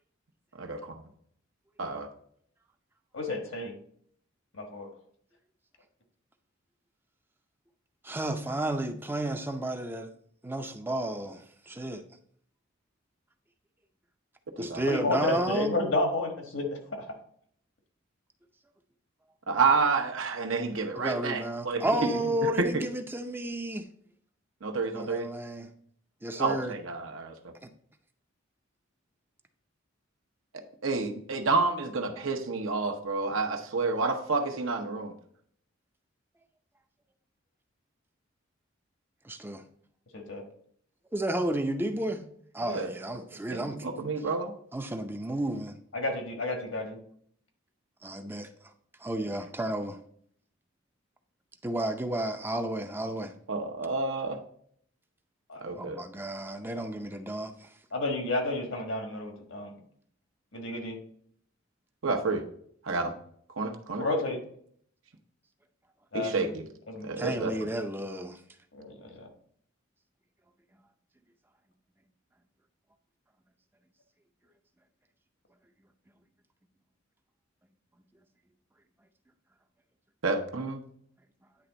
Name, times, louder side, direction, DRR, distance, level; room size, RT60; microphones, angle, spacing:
voice 1, 3.1-3.7 4.5-4.9 14.9-17.2 40.1-40.4 45.9-47.0 55.5-55.7 57.9-59.7 60.5-61.0 64.0-64.4 66.1-66.5 66.9-67.4 68.7-69.3, left 2 dB, 75° left, 3 dB, 1.4 m, -31 dB
voice 2, 8.0-10.1 10.4-12.0 14.6-15.8 21.0-23.9 24.9-25.7 26.2-26.7 39.2-39.6 41.1-42.3 42.5-43.9 44.7-45.8 48.0-48.5 49.0-50.0 51.6-53.3 55.7-57.7 67.2-68.4, right 1 dB, 10° right, 6 dB, 0.5 m, -32 dB
voice 3, 19.5-21.8 22.4-22.8 24.6-25.3 26.4-27.3 30.8-35.1 42.6-42.9 43.5-44.5 53.5-54.4 55.6-56.0 62.0-62.4 62.8-63.1 63.6-64.0 66.1-66.6 67.0-67.5 80.2-80.8, right 4 dB, 75° right, 4 dB, 0.9 m, -29 dB
9.8 x 3.4 x 4.0 m, 0.63 s
head